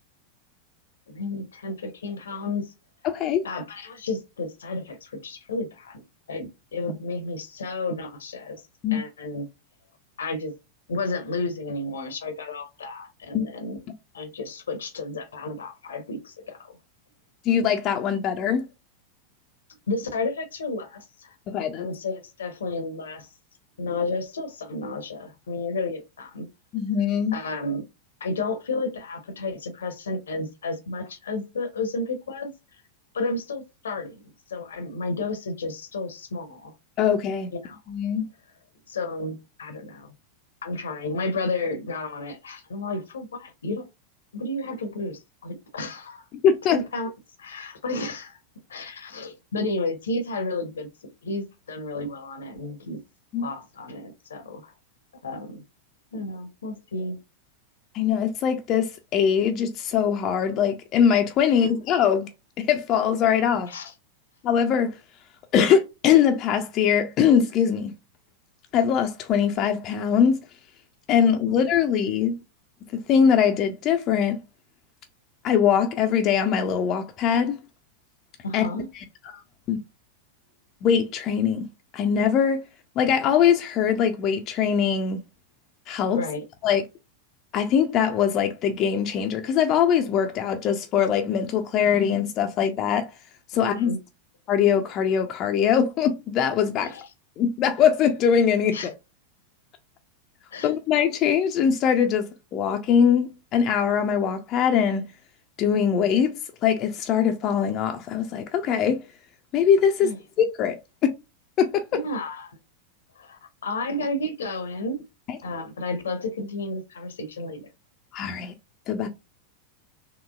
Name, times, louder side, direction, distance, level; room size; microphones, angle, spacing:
voice 1, 1.1-2.7 3.4-6.0 6.3-8.6 8.9-9.5 10.2-10.5 10.9-13.8 14.1-16.8 19.9-21.3 21.8-23.3 23.8-26.5 27.3-27.9 28.2-32.5 33.1-34.2 34.5-36.7 37.6-37.8 38.9-40.1 40.6-43.9 44.3-46.2 46.7-47.1 47.4-48.4 48.7-50.9 51.2-53.0 53.4-54.7 55.2-55.6 56.1-57.2 61.5-61.7 63.7-63.9 71.5-71.6 78.4-78.9 86.1-86.4 93.8-94.0 96.8-97.1 98.7-98.9 100.5-100.7 110.0-110.2 111.9-112.5 113.2-115.0 115.4-117.7, left 2 dB, 65° left, 0.7 m, -32 dB
voice 2, 3.0-3.4 8.8-9.0 13.3-13.5 17.5-18.6 21.5-21.9 26.7-27.3 37.0-37.5 37.9-38.2 46.4-46.8 53.3-53.5 57.9-62.3 62.6-63.7 64.4-65.0 65.5-67.9 68.7-70.4 71.1-72.4 72.9-74.4 75.4-77.6 78.5-78.7 78.9-79.4 79.7-79.8 80.8-81.7 81.9-82.6 83.0-85.2 85.9-86.2 86.6-86.8 87.5-93.1 93.5-93.9 94.5-97.0 97.4-98.9 100.6-105.0 105.6-109.0 109.5-110.1 110.4-110.8 111.0-111.1 111.6-112.0 115.3-115.4 118.1-118.5 118.9-119.1, left 8 dB, 35° left, 0.5 m, -22 dB
3.9 x 2.8 x 2.3 m
figure-of-eight pair, 90°, 0 cm